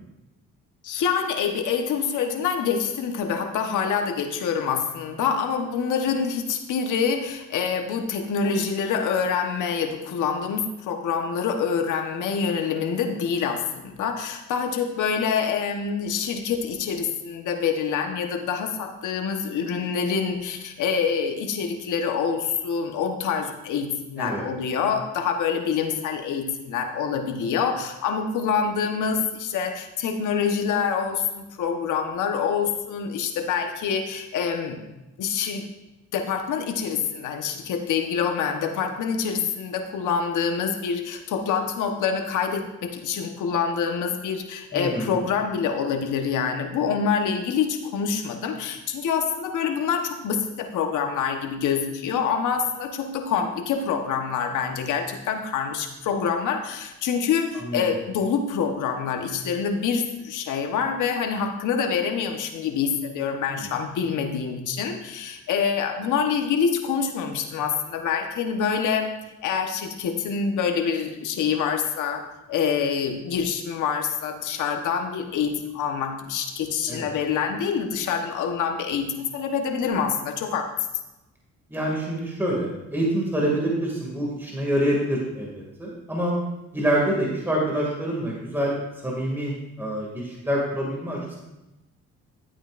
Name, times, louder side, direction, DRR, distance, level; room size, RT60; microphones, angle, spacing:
voice 1, 0.8-34.8 35.2-35.7 36.1-69.1 69.4-72.2 72.5-80.9, left 6 dB, 80° left, 5 dB, 1.2 m, -26 dB
voice 2, 44.7-45.1 57.6-57.9 63.6-63.7 76.9-77.1 81.7-85.5 85.8-86.3 86.7-88.8 89.0-91.4, right 1 dB, 5° right, -3 dB, 2.3 m, -26 dB
12.0 x 8.8 x 2.6 m, 0.97 s
cardioid pair, 90°, 30 cm